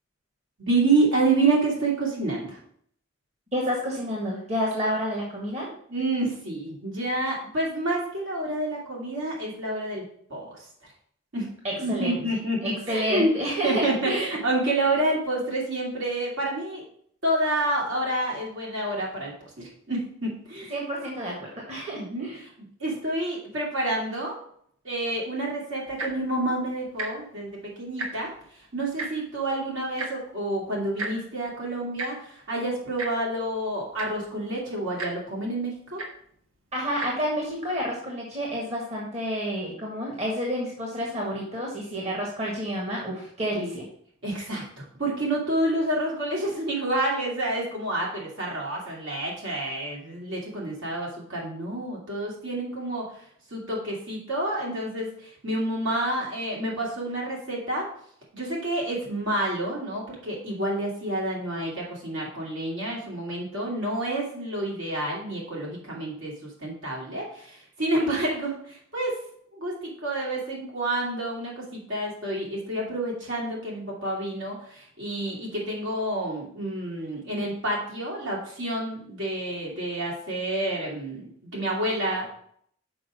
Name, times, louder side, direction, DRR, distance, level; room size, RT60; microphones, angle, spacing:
voice 1, 0.6-2.6 5.9-10.0 10.3-10.7 11.3-11.5 11.8-13.3 13.6-16.8 17.2-20.7 22.0-22.3 22.8-24.4 24.8-36.0 44.2-53.2 53.5-57.9 58.3-69.2 69.5-82.4, right 2 dB, 65° right, -3 dB, 2.6 m, -28 dB
voice 2, 3.5-5.7 11.6-12.2 12.6-14.3 20.7-22.4 36.7-43.8, equal, 30° right, -2 dB, 1.6 m, -29 dB
Tick-tock, 25.9-26.2 26.9-27.1 27.4-27.5 27.8-28.4 29.0-29.1 30.0-30.1 31.0-31.1 32.0-32.1 33.0-33.1 33.7-33.8 33.9-34.3 35.0-35.1 36.0-36.1 36.9-37.1 37.8-37.9, right 2 dB, 80° right, 1.4 m, -33 dB
6.3 x 5.1 x 6.0 m, 0.65 s
head